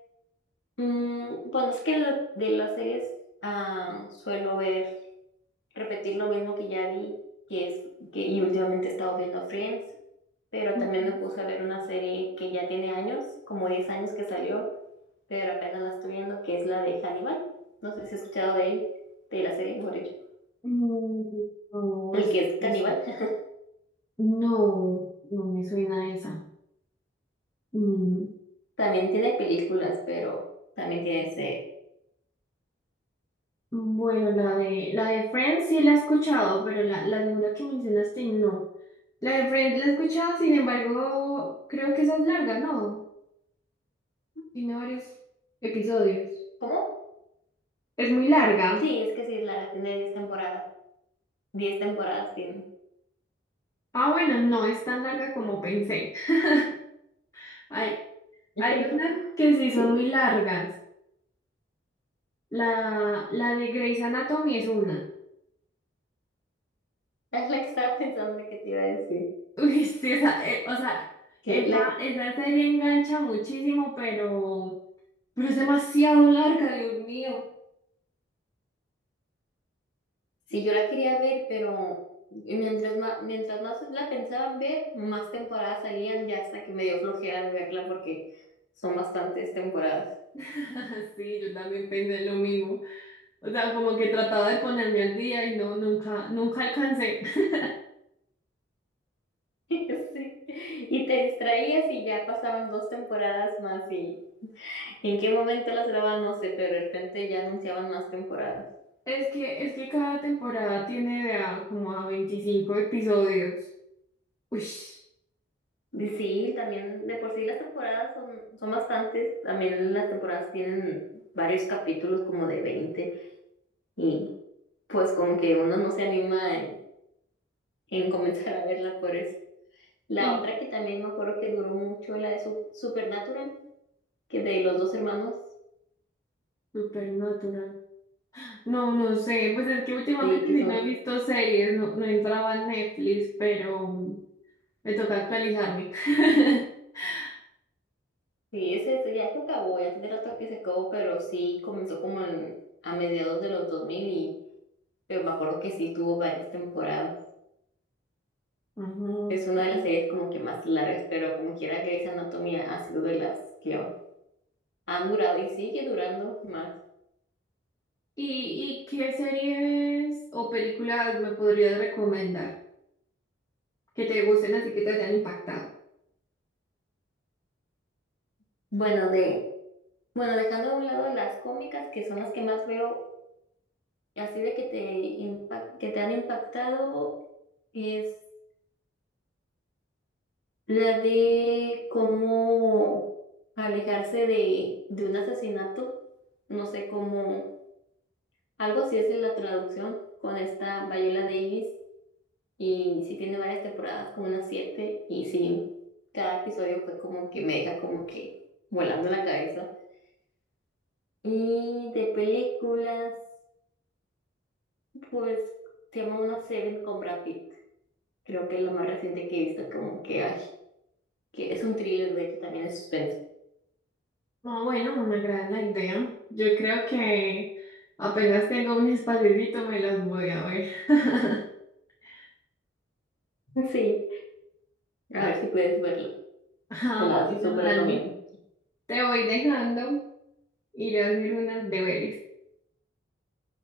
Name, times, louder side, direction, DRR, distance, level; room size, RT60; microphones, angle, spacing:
voice 1, 0.8-3.0 3.4-4.9 5.7-7.1 7.5-7.7 8.1-9.8 10.5-14.7 15.3-17.4 17.8-18.8 19.3-20.1 22.1-23.3 28.8-30.4 30.8-31.6 46.6-46.9 48.8-50.6 51.5-52.6 58.6-58.9 59.8-59.9 67.3-69.2 71.4-71.8 80.5-81.9 82.3-88.2 88.8-90.0 99.7-104.2 104.6-108.6 115.9-121.0 121.3-123.1 124.0-124.3 124.9-126.7 127.9-129.3 130.1-133.5 134.3-135.4 140.2-140.8 148.5-152.5 152.8-154.3 155.1-157.1 159.3-163.3 163.6-163.9 164.9-166.7 178.7-179.4 180.1-183.0 184.2-187.1 187.7-188.0 190.7-193.0 193.6-195.9 196.5-197.4 198.6-201.6 202.6-205.6 206.1-208.3 208.7-209.7 211.2-213.1 215.1-215.4 215.9-217.3 218.3-220.5 221.3-223.1 233.5-234.2 235.1-236.1 237.0-238.1, equal, 65° left, -2 dB, 3.3 m, -28 dB
voice 2, 10.7-11.1 20.6-22.3 22.6-22.7 24.2-26.4 27.7-28.3 33.7-38.6 39.2-43.0 44.5-45.1 45.6-46.3 48.0-48.9 53.9-56.7 57.3-58.0 58.6-60.7 62.5-65.1 69.6-71.1 71.5-74.8 75.4-77.5 90.3-93.2 93.4-97.7 109.1-113.6 114.5-115.0 130.2-130.4 136.7-137.8 138.3-144.2 144.8-146.7 146.9-147.4 158.8-159.4 159.7-159.8 168.2-172.5 174.0-175.7 224.4-231.4 232.0-232.2 235.2-235.3 236.7-238.0 238.9-240.1 240.7-242.2, right 1 dB, 15° left, -3 dB, 1.7 m, -26 dB
11.0 x 8.5 x 4.3 m, 0.77 s
head